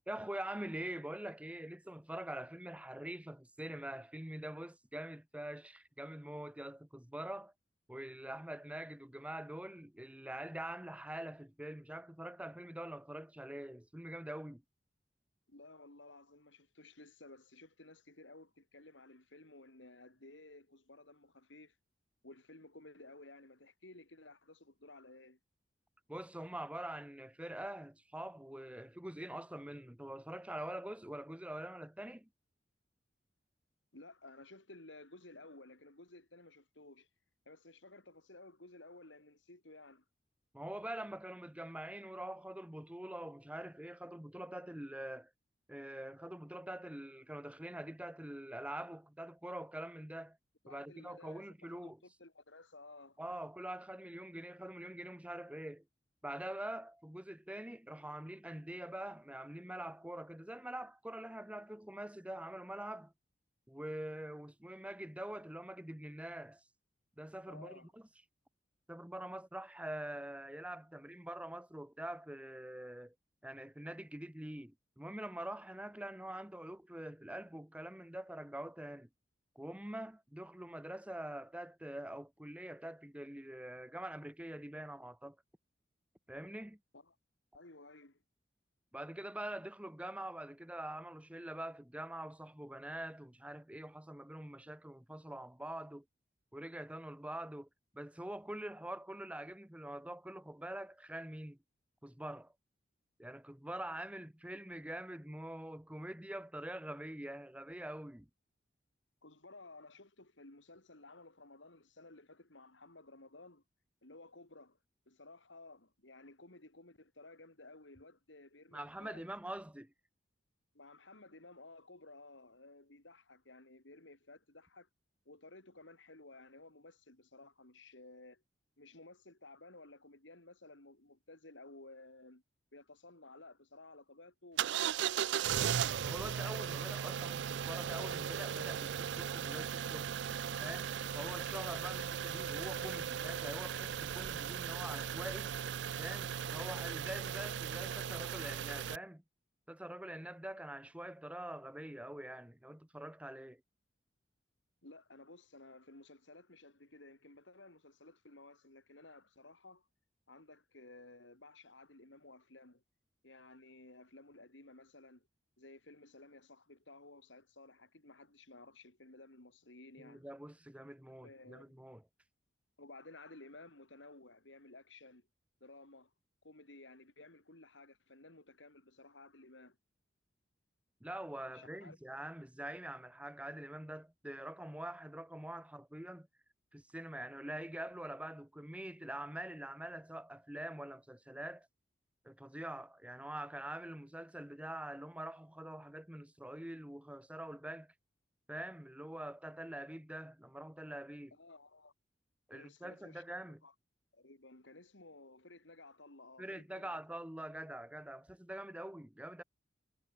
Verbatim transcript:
يا اخويا عامل ايه؟ بقول لك ايه، لسه متفرج على فيلم الحريفه في السينما. الفيلم ده بص جامد فشخ، جامد موت يا اسطى. كزبره واحمد ماجد والجماعه دول، العيال دي عامله حاله في الفيلم. مش عارف اتفرجت على الفيلم ده ولا ما اتفرجتش عليه، بس فيلم جامد قوي. لا والله العظيم ما شفتوش لسه، بس شفت ناس كتير قوي بتتكلم عن الفيلم وان قد ايه كزبره دمه خفيف، والفيلم كوميدي قوي. يعني ما تحكي لي كده احداثه بتدور على ايه؟ بص، هم عباره عن فرقه صحاب وفي جزئين اصلا منه. انت ما اتفرجتش على ولا جزء، ولا الجزء الاولاني ولا التاني؟ لا انا شفت الجزء الاول لكن الجزء الثاني ما شفتوش. يعني بس مش فاكر تفاصيل قوي الجزء الاول لان نسيته يعني. ما هو بقى لما كانوا متجمعين وراحوا خدوا البطوله ومش عارف ايه، خدوا البطوله بتاعت آه، خدوا البطوله بتاعت ال... كانوا داخلينها دي بتاعت الالعاب وبتاعت الكوره والكلام من ده. وبعد بتاعت كده كونوا المدارس لما خدوا بطولة الفلوس. المدرسة اه. اه، كل واحد خد مليون جنيه، خدوا مليون جنيه ومش عارف ايه. بعدها بقى في الجزء الثاني راحوا عاملين انديه بقى، عاملين ملعب كوره كده زي الملعب الكوره اللي احنا بنلعب فيه الخماسي ده، عملوا ملعب. و... واسمه ايه، ماجد دوت اللي هو ماجد ابن الناس، ده سافر بره اه مصر. سافر بره مصر، راح آه، يلعب تمرين بره مصر وبتاع في، يعني في النادي الجديد ليه. المهم لما راح هناك لقى ان هو عنده عيوب في في القلب والكلام من ده، فرجعوه تاني. وهم دخلوا مدرسة بتاعت او الكلية بتاعت الج- الجامعة الأمريكية دي، باينة على ما أعتقد. فاهمني؟ اه. ايوه ايوه. بعد كده بقى دخلوا الجامعة، وبعد كده عملوا شلة بقى في الجامعة وصاحبوا بنات ومش عارف ايه، وحصل ما بينهم مشاكل وانفصلوا عن بعض و... ورجعوا تانوا لبعض و... بس هو كل الحوار كله اللي عاجبني في الموضوع كله، خد بالك تخيل مين؟ كزبرة. يعني كزبرة عامل فيلم جامد مو كوميديا بطريقة غبية غبية أوي. كزبرة انا شفته في المسلسل اللي عمله في رمضان السنة اللي فاتت مع محمد رمضان، اللي هو كوبرا. بصراحة يعني كوميدي كوميدي بطريقة جامدة قوي، الواد بيرمي مع محمد افيهات. إمام قصدي. مع محمد امام اه كوبرا اه آه، بيضحك يعني بيرمي افيهات تضحك. وطريقته كمان حلوة، يعني هو ممثل بصراحة، مش آه، مش ممثل تعبان ولا كوميديان مثلا م- مبتذل او آه، بيتصنع. لا بصراحة على طبيعته وبيعرف يمثل. هو الواد ده أول ما بدأ أصلا، كزبرة ده أول ما بدأ بدأ بالتيك توك وبداية التيك توك. فاهم؟ فهو اتشهر بقى من الحتة دي وهو كوميدي. فاهم؟ فهو في حتة الكوميدي دي إن هو عشوائي. فاهم؟ هو زي زي زي مسلسل الرجل العناب. فاهم؟ مسلسل الرجل العناب ده كان عشوائي بطريقة غبية أوي، يعني لو أنت اتفرجت عليه. لا انا بص، انا في المسلسلات مش قد كده، يمكن بتابع المسلسلات في المواسم، لكن انا بصراحة عندك آه، بعشق عادل امام وافلامه. يعني افلامه القديمة مثلا زي فيلم سلام يا صاحبي بتاعه هو وسعيد صالح، اكيد ما حدش ما يعرفش الفيلم ده من المصريين الفيلم يعني. ده بص جامد موت آه، جامد موت. وبعدين عادل امام متنوع، بيعمل اكشن، دراما، كوميدي، يعني بيعمل كل حاجة، فنان متكامل بصراحة عادل امام. لا هو مش برنس يا عم، الزعيم يا عم الحاج عادل امام ده رقم واحد، رقم واحد حرفيا في السينما. يعني لا هيجي قبله ولا بعده. كمية الأعمال اللي عملها سواء أفلام ولا مسلسلات فظيعة. يعني هو كان عامل المسلسل بتاع اللي هم راحوا خدوا حاجات من إسرائيل وسرقوا البنك. فاهم؟ اللي هو بتاع تل أبيب ده، لما راحوا تل اه أبيب. اه. كان اسمه المسلسل ده فرقة ناجي جامد. عطا تقريبا، كان اسمه فرقة ناجي عطا الله، اه فرقة فرقة ناجي نجا عطا عطا الله، جدع جدع. المسلسل ده جامد أوي جامد.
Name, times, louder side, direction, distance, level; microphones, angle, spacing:
voice 1, 0.1-7.5 7.9-14.6 26.1-32.3 40.5-45.3 45.7-50.4 50.7-52.0 53.2-55.8 56.2-63.1 63.7-66.6 67.2-68.0 68.9-73.1 73.4-79.1 79.6-85.4 86.3-86.8 88.9-96.0 96.5-97.7 97.9-101.6 102.0-102.5 103.2-108.3 118.7-119.9 136.0-140.1 140.6-145.6 146.0-149.2 149.7-153.6 170.0-172.0 181.0-186.3 186.7-191.7 192.2-197.9 198.5-201.3 202.5-203.6 206.4-209.4, right 1 dB, 5° right, 0.9 m, -45 dB
voice 2, 15.5-21.8 22.2-25.4 33.9-37.1 37.5-40.0 50.6-53.2 67.5-67.9 86.9-87.2 87.5-88.2 109.2-113.6 114.0-114.8 115.1-119.3 120.7-124.9 125.3-128.4 128.8-132.4 132.7-135.4 154.8-159.9 160.3-162.8 163.2-165.3 165.6-170.2 170.8-170.9 171.2-171.7 172.8-175.3 175.6-176.1 176.4-179.8 181.5-182.0 201.3-201.9 202.5-203.2 203.6-203.7 204.1-207.0, left 2 dB, 85° left, 3.6 m, -56 dB
sound 1, 134.6-149.0, right 8 dB, 70° right, 0.4 m, -37 dB
head